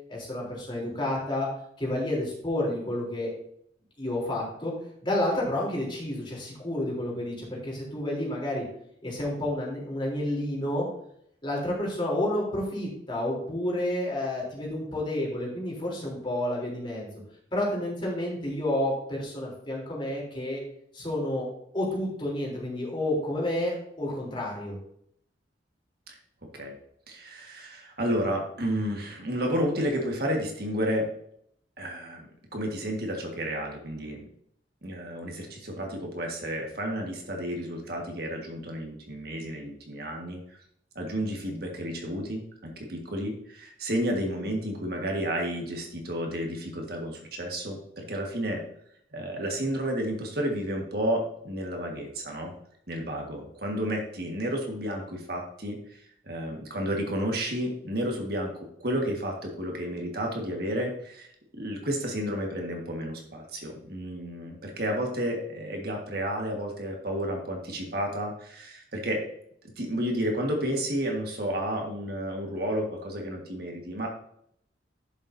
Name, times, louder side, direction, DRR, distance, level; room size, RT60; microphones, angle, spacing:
voice 1, 0.1-1.5 1.8-3.3 4.0-4.7 5.0-8.6 9.0-10.9 11.4-17.1 17.5-20.6 20.9-21.5 21.7-24.7, left 1 dB, 25° left, -3 dB, 3.5 m, -30 dB
voice 2, 27.1-31.1 31.8-34.2 34.8-40.6 40.9-48.6 49.1-52.5 52.9-56.0 56.2-58.5 58.8-61.3 61.5-69.2 69.8-74.1, equal, 55° right, 1 dB, 1.7 m, -31 dB
11.5 x 7.3 x 2.7 m, 0.71 s
head